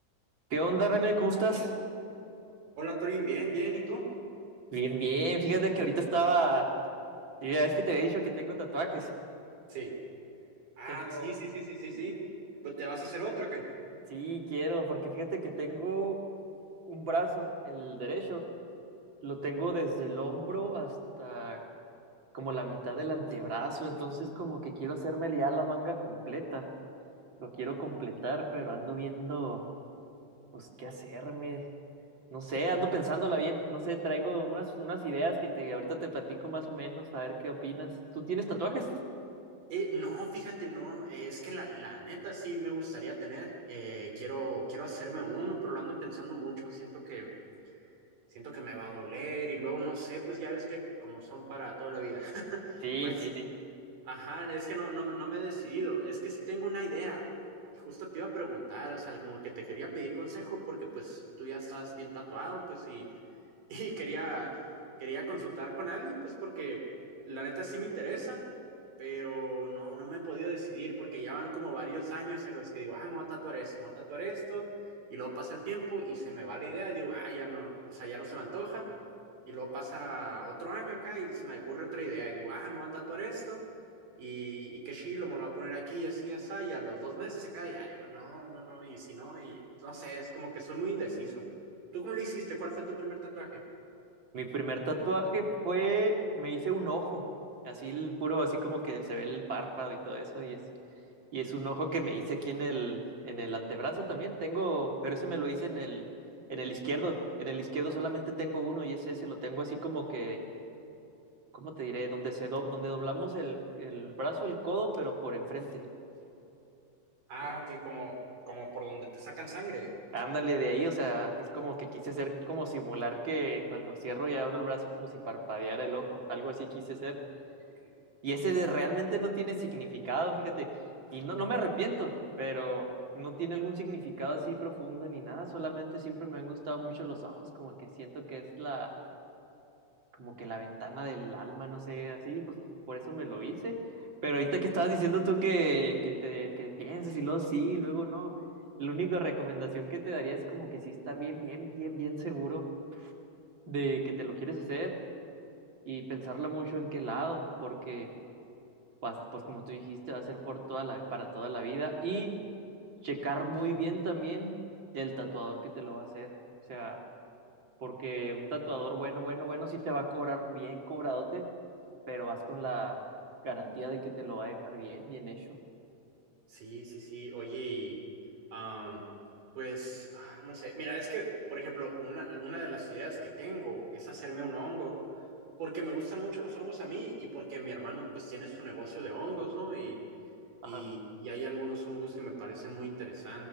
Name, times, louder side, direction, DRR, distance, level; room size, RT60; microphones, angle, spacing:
voice 1, 0.5-1.7 4.7-6.7 7.4-9.1 10.9-11.3 14.1-16.2 16.9-18.4 19.2-21.7 22.3-26.7 27.4-29.6 30.5-31.6 32.3-38.9 52.8-53.4 94.3-97.2 97.6-100.6 101.3-106.0 106.5-110.4 111.5-115.8 120.1-127.2 128.2-130.7 131.1-132.9 133.1-138.9 140.2-142.6 142.9-148.3 148.8-152.6 152.9-153.1 153.7-154.9 155.9-158.1 159.0-162.4 163.0-164.6 164.9-166.3 166.7-167.0 167.8-171.5 172.1-173.0 173.4-175.6 190.6-190.8, right 2 dB, 35° right, 2 dB, 2.7 m, -34 dB
voice 2, 2.8-4.0 9.7-9.9 10.8-12.1 12.6-13.6 39.7-47.3 47.7-47.9 48.3-53.3 54.0-57.2 57.7-63.1 63.7-66.8 67.3-68.4 69.0-78.9 79.4-83.6 84.2-91.3 91.9-93.6 117.3-118.1 118.5-119.9 127.8-127.9 176.5-178.0 178.5-179.0 179.6-185.3 185.6-190.0 190.6-193.5, right 3 dB, 65° right, 1 dB, 4.9 m, -38 dB
23.5 x 21.0 x 7.3 m, 2.9 s
omnidirectional pair, 4.0 m